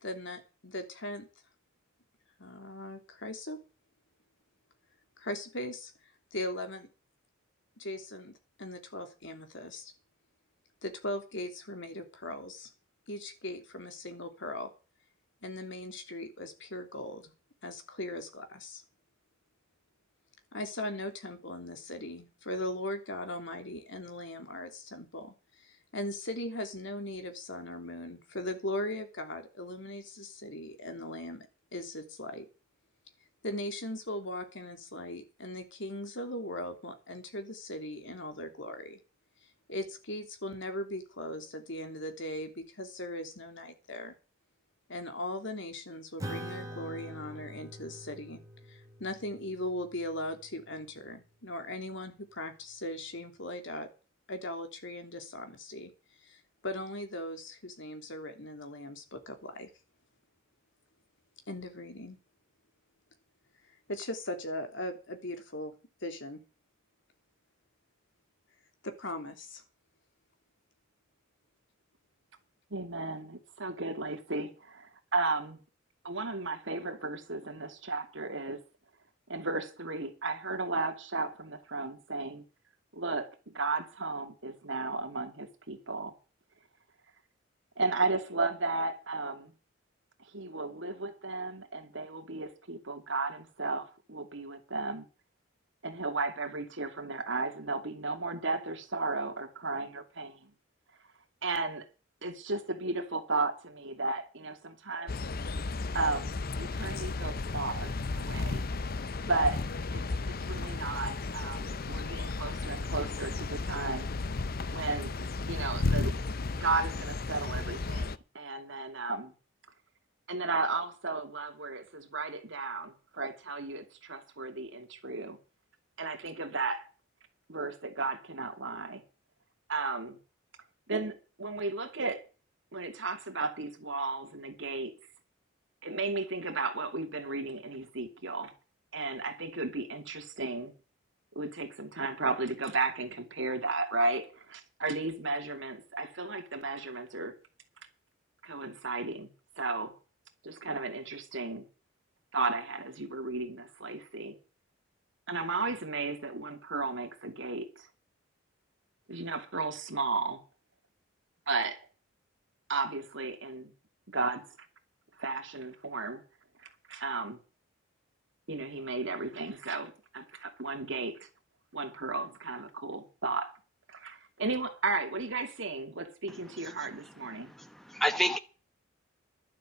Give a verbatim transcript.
the the tenth uh, Chrysop Chrysoprase, the eleventh Jacinth, and the twelfth Amethyst. The twelve gates were made of pearls, each gate from a single pearl, and the main street was pure gold, as clear as glass. I saw no temple in the city, for the Lord God Almighty and the Lamb are its temple. And the city has no need of sun or moon, for the glory of God illuminates the city, and the Lamb is its light. The nations will walk in its light, and the kings of the world will enter the city in all their glory. Its gates will never be closed at the end of the day, because there is no night there. And all the nations will bring their glory and honor into the city. Nothing evil will be allowed to enter, nor anyone who practices shameful idol- idolatry and dishonesty, but only those whose names are written in the Lamb's Book of Life. End of reading. It's just such a, a, a beautiful vision. The promise. Amen. It's so good, Lacey. Um, one of my favorite verses in this chapter is in verse three. I heard a loud shout from the throne saying, "Look, God's home is now among his people." And I just love that. Um, he will live with them and they will be his people. God himself will be with them, and he'll wipe every tear from their eyes, and there'll be no more death or sorrow or crying or pain. And it's just a beautiful thought to me that, you know, sometimes um, eternity feels far away, but it's really not. Um, we're getting closer and closer to the time when, you know, the, God is going to settle everything. And then, um, and then I also love where it says, "Write it down, for I tell you it's trustworthy and true." And I think of that verse that God cannot lie. Um, then when we look at, when it talks about these walls and the gates, it made me think about what we've been reading in Ezekiel. And I think it would be interesting, it would take some time probably to go back and compare that, right? Are these measurements, I feel like the measurements are coinciding. So just kind of an interesting thought I had as you were reading this, Lacey. And I'm always amazed that one pearl makes a gate. Because, you know, pearl's small, but obviously in God's fashion and form, um, you know, he made everything. So a, a, one gate, one pearl. It's kind of a cool thought. Anyone? All right. What are you guys seeing? What's speaking to your heart this morning? I think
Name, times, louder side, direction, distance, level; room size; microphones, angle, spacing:
voice 1, 0.0-1.3 2.4-3.6 5.2-5.9 6.3-6.9 7.8-9.9 10.8-12.7 13.1-14.7 15.4-17.3 17.6-18.8 20.5-31.5 31.7-32.5 33.4-39.0 39.7-44.1 44.9-48.4 48.7-53.9 54.3-55.9 56.2-59.7 61.5-62.2 63.9-65.7 66.0-66.4 68.8-69.6, left 1 dB, 65° left, 3.0 m, -39 dB
Acoustic guitar / Strum, 46.2-51.0, right 1 dB, 15° right, 2.2 m, -45 dB
voice 2, 72.7-75.6 76.0-78.6 79.3-82.4 82.9-86.1 87.8-89.5 90.3-95.1 95.8-100.5 101.4-101.8 102.2-105.1 105.9-108.6 109.3-109.6 109.9-114.1 114.7-116.1 116.6-119.3 120.3-125.4 126.0-126.9 127.5-129.0 129.7-130.2 130.9-132.2 132.7-134.9 135.8-138.5 138.9-140.7 141.3-147.3 148.4-149.3 149.6-149.9 150.4-151.6 152.3-154.3 155.3-157.9 159.1-160.4 161.5-161.8 162.7-163.7 164.1-164.4 165.2-166.2 166.9-167.4 168.5-171.1 171.7-173.5 173.9-177.5, right 3 dB, 65° right, 2.7 m, -34 dB
sound 1, 105.1-118.2, left 3 dB, 50° left, 0.7 m, -34 dB
voice 3, 177.6-178.4, equal, ahead, 0.9 m, -29 dB
12.0 x 7.4 x 7.9 m
head